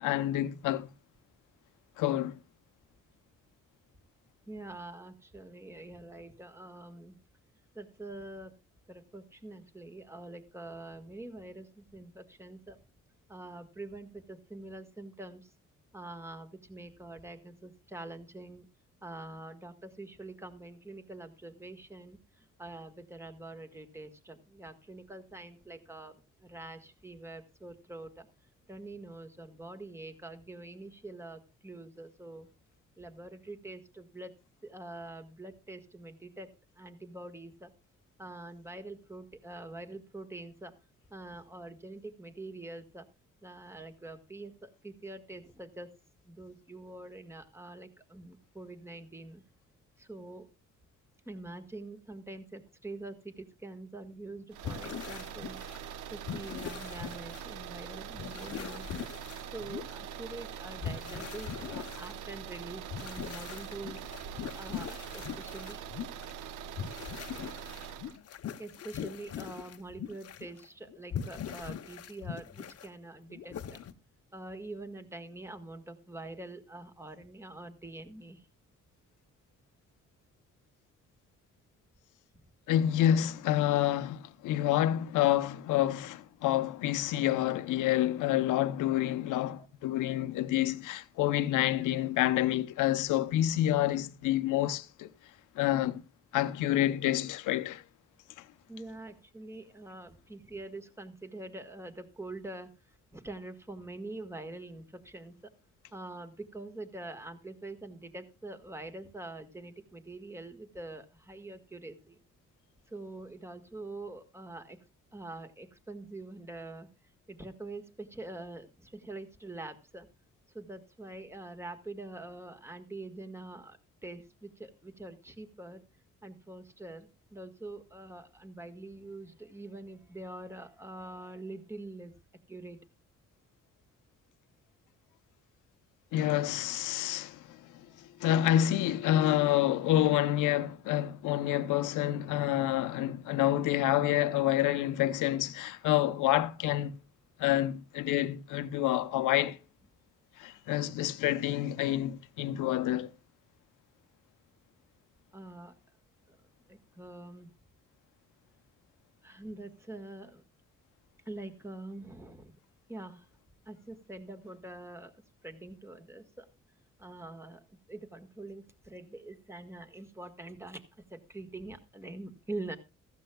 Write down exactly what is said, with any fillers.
and a cold. Yeah, actually, yeah, you're right. Um, that's a correct question, actually. Uh, like uh, many viruses infections uh, prevent with the similar symptoms, uh, which make uh, diagnosis challenging. Uh, doctors usually combine clinical observation uh, with the laboratory test. Yeah, clinical signs like uh, rash, fever, sore throat, runny nose, or body ache uh, give initial uh, clues. So laboratory test, blood, uh, blood test may detect antibodies uh, and viral, prote- uh, viral proteins uh, uh, or genetic materials uh, uh, like uh, P S, P C R tests such as those you are in uh, uh, like um, COVID nineteen. So imaging sometimes X-rays or C T scans are used for extraction to see lung damage and viral pneumonia. So accurate uh, diagnosis uh, often relies on modern tools, uh, especially especially uh, molecular tests like uh, uh, P C R, which can uh, detect uh, even a tiny amount of viral uh, R N A or D N A. Uh, yes, uh, you heard of of of P C R a, a lot during lot during this COVID nineteen pandemic. Uh, so P C R is the most uh, accurate test, right? Yeah, actually, uh, P C R is considered uh, the gold uh, standard for many viral infections uh, because it uh, amplifies and detects the virus uh, genetic material with a high accuracy. So it also uh, ex- uh, expensive and uh, it requires speci- uh, specialized labs. So that's why uh, rapid uh, antigen uh, tests, which which are cheaper and faster, and also uh, and widely used, even if they are uh, uh, little less accurate. Yes. Uh, I see. Uh, oh, one year, uh, one year person, uh, and now they have a, a viral infections. Uh, what can uh, they uh, do uh, avoid uh, sp- spreading in, into other? Uh, like um, that's uh, like uh, yeah, as you said about uh, spreading to others, uh, it controlling spread is an uh, important as, as a treating uh, the illness.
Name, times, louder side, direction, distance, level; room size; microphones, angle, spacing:
voice 1, 0.0-0.9 2.0-2.4 82.7-95.1 95.5-96.0 96.3-97.8 98.4-98.5 136.1-146.9 147.4-149.6 150.4-153.1, left 13 dB, 90° left, 0.9 m, -28 dB
voice 2, 4.5-7.2 7.8-8.6 8.9-12.8 13.3-15.5 15.9-18.7 19.0-28.3 28.7-32.5 33.0-34.3 34.6-37.7 38.2-40.7 41.1-43.1 43.4-45.9 46.3-49.4 50.0-50.5 51.3-55.6 56.1-58.9 59.5-64.0 64.5-66.0 68.6-73.8 74.3-78.5 82.3-82.4 98.7-102.7 103.1-105.5 105.9-112.2 112.9-114.8 115.1-116.9 117.3-120.1 120.5-125.8 126.2-132.1 132.5-132.8 155.3-155.7 156.3-156.4 156.7-157.5 159.2-160.4 161.3-162.5 162.9-163.3 163.7-166.5 167.0-172.8, right 2 dB, 10° right, 1.7 m, -45 dB
sound 1, 54.5-68.2, right 8 dB, 85° right, 0.7 m, -43 dB
sound 2, 54.6-55.9 56.3-57.4 58.1-59.9 60.8-62.2 62.9-66.3 66.7-70.6 70.9-72.9 73.3-73.9, left 8 dB, 55° left, 0.9 m, -41 dB
15.5 x 14.0 x 2.3 m
cardioid pair, 90°, 30 cm